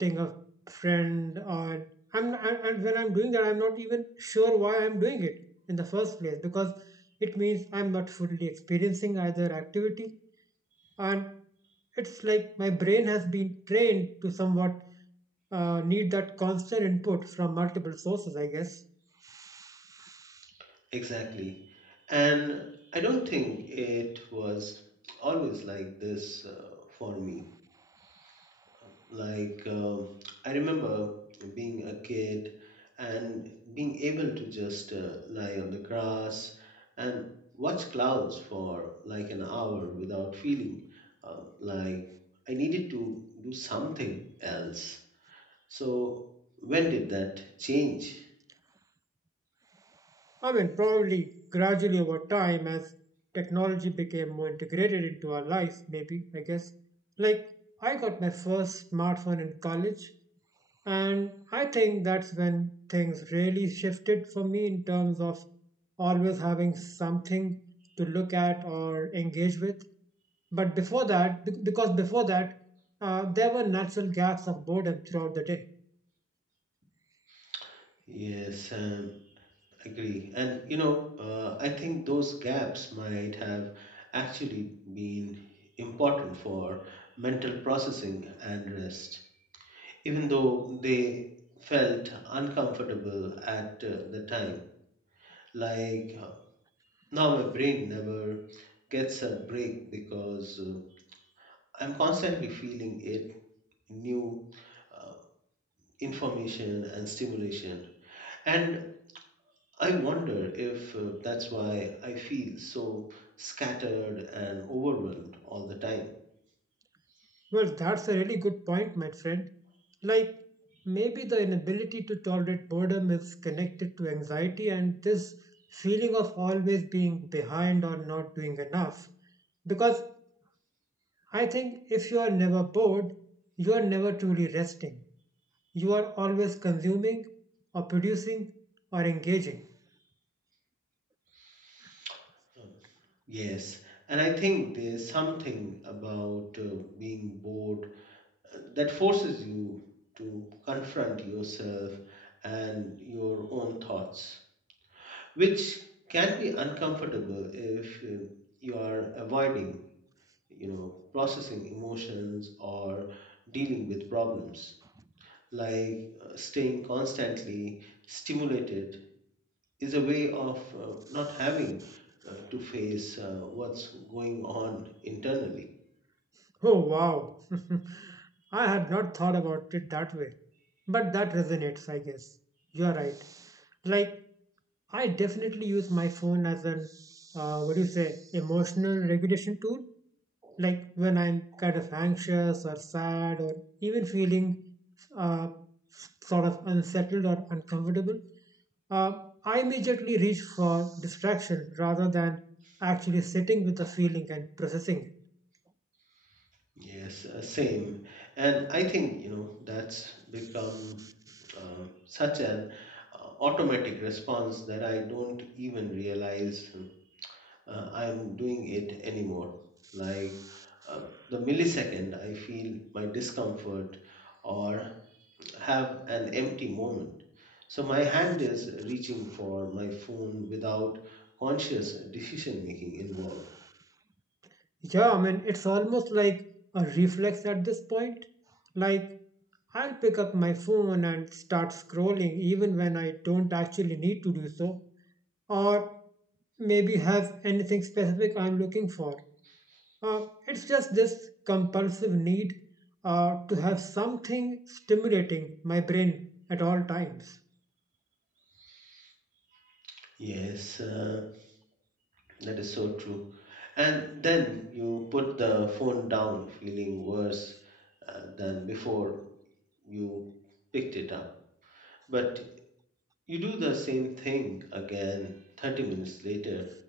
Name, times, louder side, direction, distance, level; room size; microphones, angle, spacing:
voice 1, 0.0-1.9 2.1-5.4 5.7-6.8 7.2-10.2 11.0-11.4 12.0-14.8 15.5-18.8 19.2-20.4 50.4-52.9 53.3-56.7 57.2-57.6 57.8-60.1 60.9-65.4 66.0-67.6 68.0-69.8 70.5-72.5 73.0-75.7 117.5-119.5 120.0-120.5 120.9-125.3 125.7-129.1 129.7-130.2 131.3-133.1 133.6-135.0 135.7-137.3 137.7-138.6 138.9-139.7 176.6-178.3 178.5-180.3 180.9-182.2 182.7-183.5 183.8-184.2 184.9-189.9 190.4-194.6 195.1-195.6 196.0-198.2 198.9-202.4 202.8-205.1 210.4-210.5 211.3-211.4 220.0-220.6 233.3-233.4 234.8-236.4 236.7-238.2 238.8-239.2 239.7-244.8 245.5-246.0 246.6-249.2 250.0-252.6 253.0-257.4, right 2 dB, 15° right, 0.3 m, -29 dB
voice 2, 20.9-22.6 22.9-24.8 25.2-26.7 27.0-27.4 29.1-30.1 30.4-31.1 31.4-37.2 37.6-40.7 41.2-42.0 42.5-45.0 45.3-45.4 45.7-46.1 46.6-48.2 77.3-79.1 79.8-85.3 85.8-89.2 89.7-91.2 91.6-94.6 95.2-96.3 97.1-100.8 101.4-103.2 103.9-105.1 106.0-107.8 108.0-108.8 109.8-116.1 141.4-142.2 142.6-142.7 143.3-149.8 150.2-154.4 154.9-155.8 156.1-158.2 158.6-159.8 160.6-160.9 161.1-164.7 165.2-165.9 166.2-168.9 169.8-175.6 206.8-211.0 211.5-216.9 217.3-219.5 219.9-221.0 221.3-224.9 225.4-227.1 227.4-233.4 258.6-259.1 259.9-261.2 262.4-267.8 268.1-269.1 269.9-270.2 270.7-271.2 271.7-272.4 273.3-275.3 275.6-276.7, equal, 40° right, 1.9 m, -33 dB
15.0 x 5.4 x 4.3 m
head